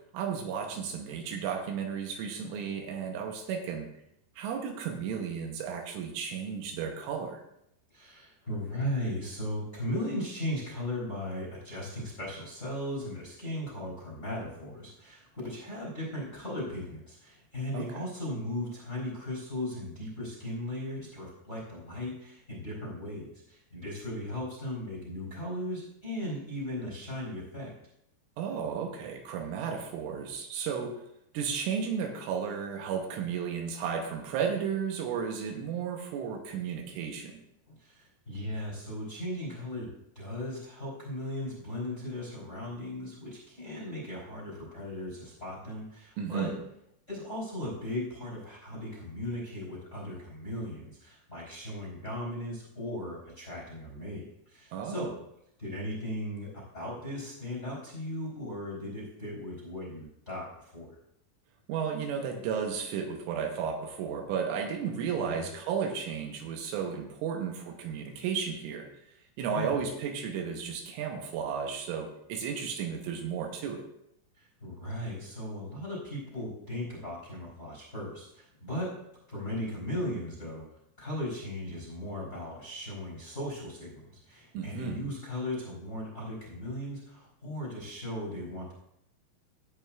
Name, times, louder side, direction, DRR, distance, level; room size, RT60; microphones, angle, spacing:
voice 1, 0.1-3.9 4.4-7.4 17.7-18.0 28.4-31.0 31.3-37.4 46.2-46.6 54.7-55.1 61.7-68.9 69.4-73.9 84.5-85.0, right 7 dB, 80° right, 3 dB, 3.3 m, -33 dB
voice 2, 7.9-27.7 37.8-39.9 40.1-46.5 47.1-55.1 55.6-60.9 65.2-65.4 68.1-68.2 69.5-69.7 74.4-79.0 79.3-80.6 81.0-88.7, left 1 dB, 15° left, -4 dB, 3.2 m, -37 dB
17.0 x 8.9 x 2.4 m, 0.77 s
omnidirectional pair, 5.8 m